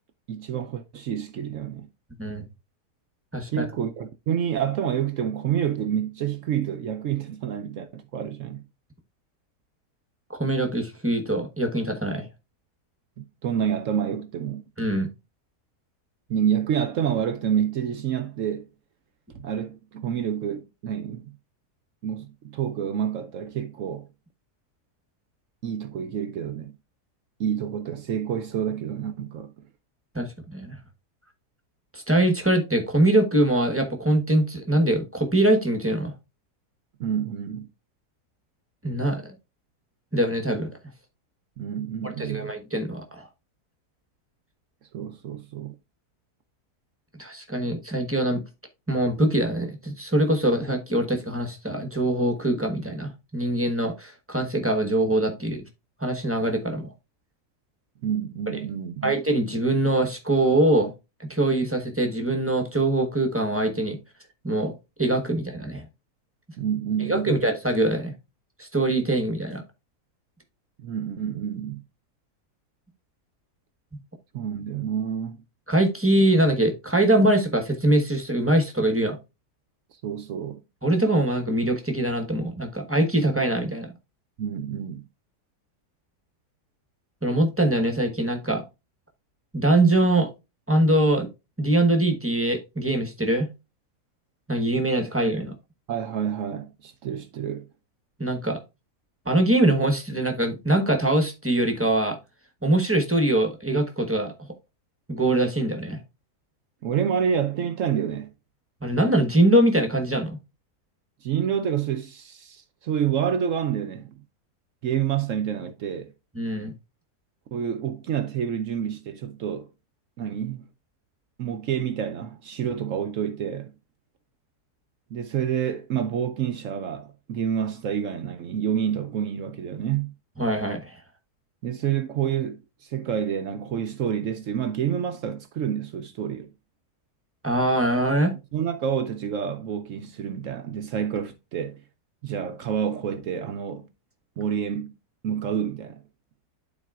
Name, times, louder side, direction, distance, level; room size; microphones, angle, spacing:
voice 1, 0.3-1.9 3.5-8.6 13.2-14.6 16.3-18.7 19.4-21.3 22.0-24.1 25.6-26.7 27.4-29.5 37.0-37.7 41.6-42.5 44.9-45.8 58.0-59.2 66.6-67.4 70.8-71.8 74.3-75.4 80.0-80.6 84.4-85.0 95.9-97.6 106.8-108.3 111.2-114.1 114.8-116.1 117.5-119.7 120.2-120.7 121.4-123.7 125.1-130.1 131.6-136.5 138.5-141.8 142.2-143.9 144.4-144.9 145.2-146.0, right 9 dB, 65° right, 0.8 m, -28 dB
voice 2, 3.3-3.7 10.3-12.3 14.8-15.1 30.1-30.8 31.9-36.1 38.8-39.3 40.1-40.7 42.0-43.3 47.2-48.4 48.9-55.6 56.0-56.9 59.0-60.9 61.2-64.0 64.4-65.8 67.1-68.1 68.6-69.6 75.7-79.2 80.8-83.9 87.2-88.6 89.5-90.3 90.7-91.3 91.6-93.5 94.5-95.5 98.2-98.6 99.3-102.2 102.6-104.3 105.1-106.0 108.8-110.4 116.4-116.7 130.4-131.0 137.4-138.4, right 1 dB, 10° right, 0.8 m, -23 dB
12.0 x 4.0 x 2.4 m
omnidirectional pair, 1.7 m